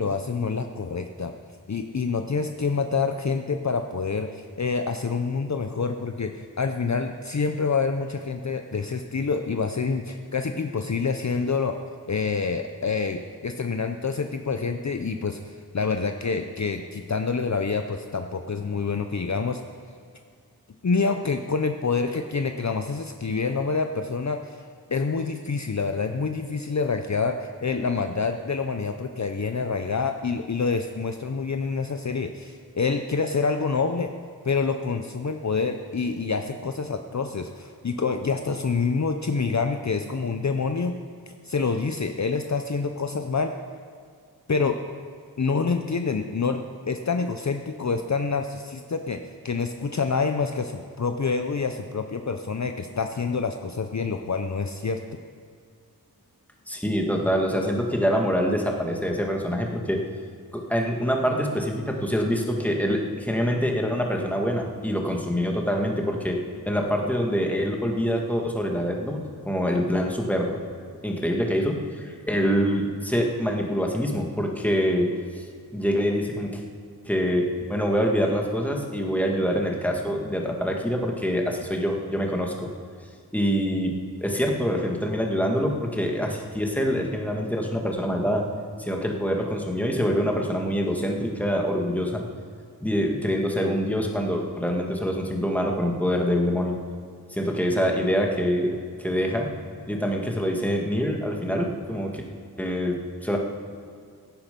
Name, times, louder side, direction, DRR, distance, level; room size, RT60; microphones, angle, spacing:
voice 1, 0.0-1.3 1.7-6.3 6.6-11.8 12.1-19.6 20.8-34.1 34.4-40.9 41.4-43.5 44.5-44.8 45.4-49.2 49.4-55.0, left 4 dB, 45° left, 6 dB, 0.7 m, -27 dB
voice 2, 56.7-60.0 60.5-70.6 71.0-75.4 75.7-76.6 77.0-82.7 83.3-88.4 88.8-92.2 92.8-96.8 97.3-99.6 99.9-102.2 102.6-103.4, equal, 5° left, 1 dB, 1.9 m, -25 dB
16.0 x 10.5 x 5.3 m, 2.2 s
wide cardioid pair, 60°, 39 cm